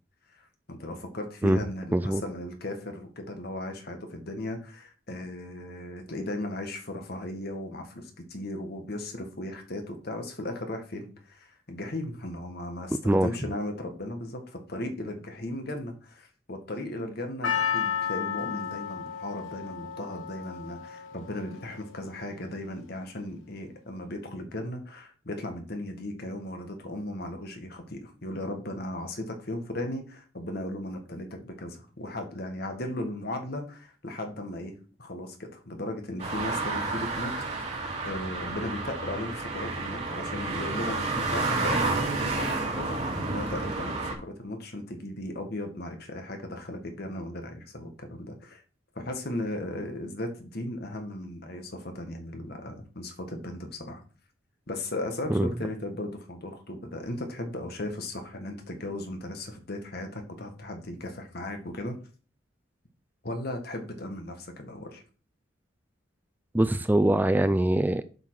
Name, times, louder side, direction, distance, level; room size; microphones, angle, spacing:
voice 1, 0.7-37.3 37.6-37.8 38.0-43.0 43.3-48.6 49.0-54.0 54.7-62.0 63.2-65.0, left 1 dB, 55° left, 1.8 m, -36 dB
voice 2, 1.9-2.2 13.0-13.3 55.3-55.5 66.5-68.0, right 1 dB, 10° right, 0.3 m, -23 dB
Percussion, 17.4-21.8 22.1-22.2, left 8 dB, 85° left, 1.2 m, -32 dB
sound 1, 36.2-44.1, right 3 dB, 30° right, 3.2 m, -30 dB
7.8 x 5.8 x 4.9 m
head